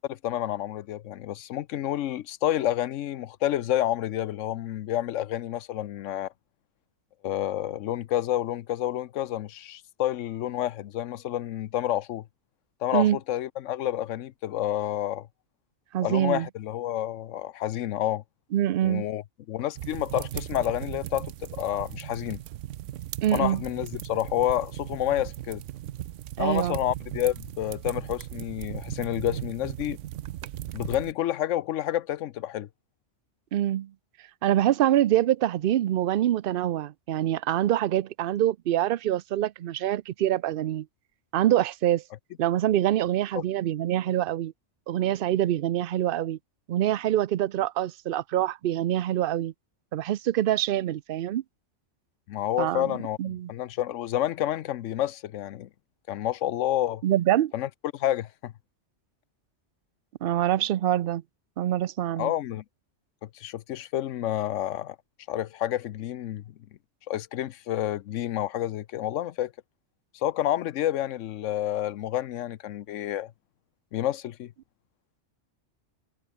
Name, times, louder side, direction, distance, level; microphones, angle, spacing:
voice 1, 0.1-6.3 7.2-12.3 12.8-15.3 16.0-18.2 18.8-19.2 19.5-22.4 23.3-25.6 26.4-30.0 30.7-32.7 43.3-43.4 52.3-55.7 56.1-57.0 57.5-58.5 62.2-62.6 63.2-65.0 65.3-66.5 67.1-69.5 70.1-73.3 73.9-74.5, left 12 dB, 85° left, 1.0 m, -29 dB
voice 2, 15.9-16.5 18.5-19.0 23.2-23.6 26.4-26.8 33.5-33.9 34.4-40.9 41.3-42.0 42.4-44.5 44.9-46.4 46.7-49.5 49.9-51.4 52.6-52.9 53.2-53.5 57.0-57.5 60.2-61.2 61.6-62.3, right 12 dB, 60° right, 0.7 m, -25 dB
sound 1, 19.8-31.1, right 13 dB, 80° right, 1.0 m, -38 dB
omnidirectional pair, 1.2 m